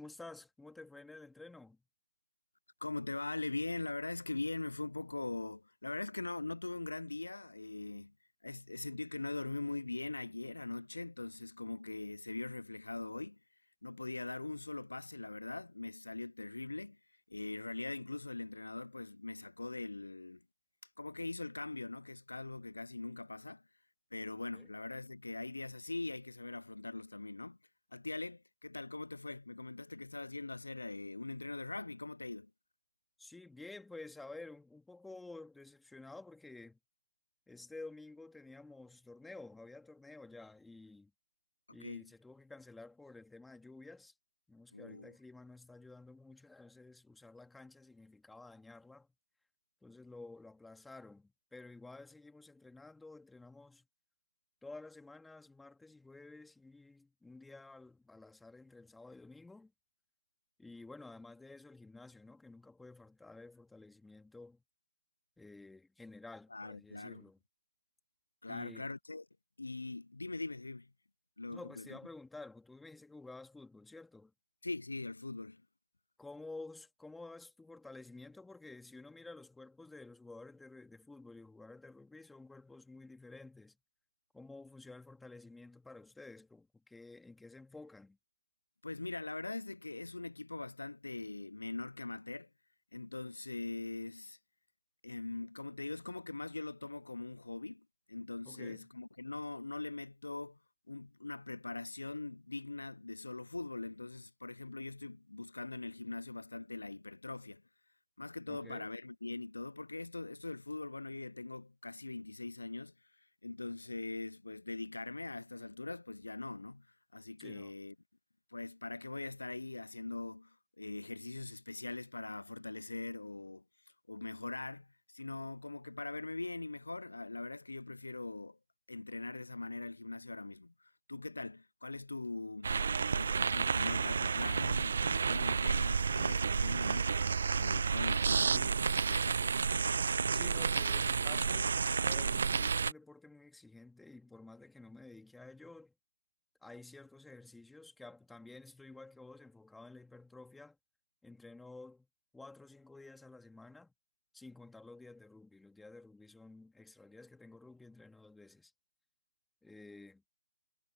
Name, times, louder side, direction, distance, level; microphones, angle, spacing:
voice 1, 0.0-1.8 24.5-24.7 33.2-36.8 37.5-41.1 41.7-44.1 44.5-49.1 49.8-53.9 54.6-59.7 60.6-64.6 65.4-67.4 68.5-68.9 71.5-74.3 76.2-83.8 84.3-88.2 98.4-98.9 108.5-108.9 117.4-117.7 138.2-138.9 140.3-145.9 146.6-150.8 151.2-152.1 152.3-153.9 154.3-158.7 159.6-160.2, left 3 dB, 5° left, 2.6 m, -52 dB
voice 2, 2.8-8.1 8.4-13.4 13.8-17.0 17.3-20.4 21.0-23.6 24.1-27.6 27.9-32.5 41.8-42.1 44.7-45.1 66.5-67.2 68.4-69.2 69.6-70.9 71.4-72.0 74.6-75.6 88.8-92.5 92.9-94.4 95.0-100.6 100.9-107.6 108.2-117.9 118.5-123.6 124.1-128.6 128.9-132.8 133.2-137.1 137.5-138.8 139.1-139.6, left 2 dB, 85° left, 0.3 m, -42 dB
sound 1, 132.6-142.9, right 5 dB, 60° right, 0.4 m, -31 dB
figure-of-eight pair, 150°, 0 cm